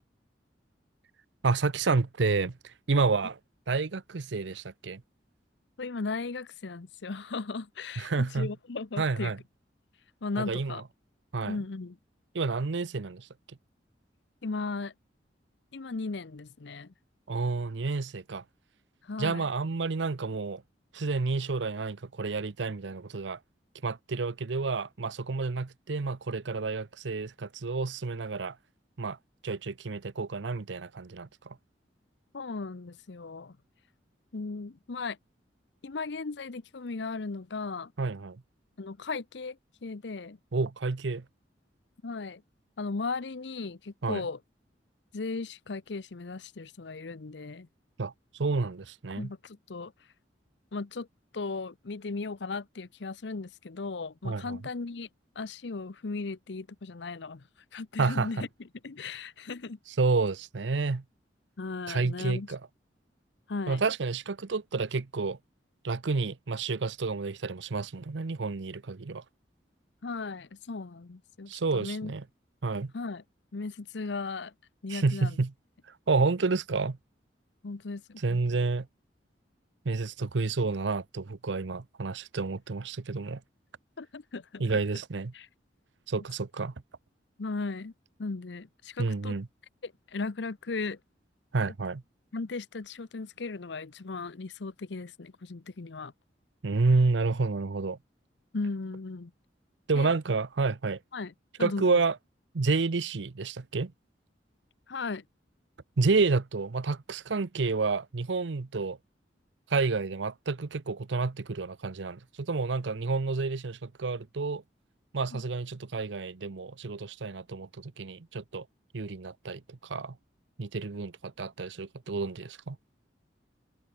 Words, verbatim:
あ、さきさんって、今は大学生でしたっけ？ 今大学生なんですよ。一応っていうか、はいはい。まあななんんとか。か今、はい。うんうん。今何年生なんでしたっけ？今、今にねんですね。ああー、にねん生か。じゃあまあ、はい。あんまりなんかもう、すでに将来何かこれやりたいみたいなことが決まってるわけでは、まあそこまでなくて、まあこれから大学生活を進めながら、まあちょいちょい決めていこうかなみたいな感じなんですか？そうなんですよ。うん、まあ、今現在で興味があるのが、はいはい。あの、会計系で、お、会計。はい。あの、周りに結はい。構、税理士、会計士目指してる人がいるんで、あ、そうなんですね。なんかちょっと、まあ、ちょっと見てみようかなっていう気がするんですけど、まあ、簡はいはい。単に足を踏み入れていいとこじゃないのは分かってるんでそうですね。はい、会悩ましい。計か。まはい。あ確かに資格取ったら結構楽に、まあ就活とかもできたりもしますもんね。日本にいる限りは。はい、そうなんですよ。ちょっそうと面、ですね。はい。はい、面接が苦手なんで、あ、本当ですか？本当ですよ。全然面接得意そうだなと僕は今話してて思ってましたけども。意外ですね。そっかそっか。はい。なんで、資格取っうんうん。て楽々はいはい。安定した仕事につけるのが一番理想的ですね、個人的には。うーん、なるほどなるほど。うんうんうん。でもなえ、んか、はいはい。はい。資あ、どうぞどうぞ。格は税理士でしたっけ？はい。税だと、まあ、タックス関係は日本と海外で全く結構異なってくるような感じなんですか？それともなんか日本の税理士の資格があると、まあさすがにちょっと海外でも仕事したいなと思った時にちょっと有利になったりとか、似てる部分とかってあったりするかってご存知ですか？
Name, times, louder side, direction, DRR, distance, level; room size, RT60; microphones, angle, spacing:
voice 1, 1.4-3.4 3.7-5.0 8.0-8.5 9.0-9.4 10.4-10.8 11.3-11.6 12.3-13.3 17.3-18.4 19.2-20.6 20.9-23.4 23.8-28.6 29.0-29.2 29.4-31.6 38.0-38.4 40.5-41.2 44.0-44.2 48.0-48.1 48.4-49.3 54.2-54.6 58.0-58.4 60.0-61.0 61.9-62.6 63.7-65.4 65.8-69.2 71.5-72.2 72.6-72.9 74.9-75.5 76.1-77.0 78.2-78.9 79.8-83.4 84.6-85.3 86.1-86.7 89.0-89.5 91.5-92.0 96.6-98.0 99.9-101.0 101.6-102.1 102.5-103.9 106.0-109.0 109.7-114.6 115.1-118.6 118.9-120.2 120.6-122.8, right 4 dB, 80° right, 0.7 m, -29 dB
voice 2, 5.8-9.3 10.2-10.8 11.5-12.0 14.4-14.9 15.7-16.9 19.0-19.5 32.3-33.6 34.3-35.2 35.8-37.9 38.8-40.4 42.0-42.4 42.8-44.4 45.1-47.7 49.2-49.9 50.7-51.1 51.3-55.1 55.4-57.4 57.7-59.8 61.6-62.5 63.5-63.8 70.0-72.1 72.9-73.2 73.5-74.5 74.8-75.4 77.6-78.4 84.0-84.8 85.3-85.5 87.4-87.9 88.2-89.4 89.8-91.0 92.3-96.1 98.5-99.3 99.9-100.1 101.1-102.0 104.9-105.2 115.3-115.4, left 3 dB, 70° left, 0.7 m, -36 dB
open air
head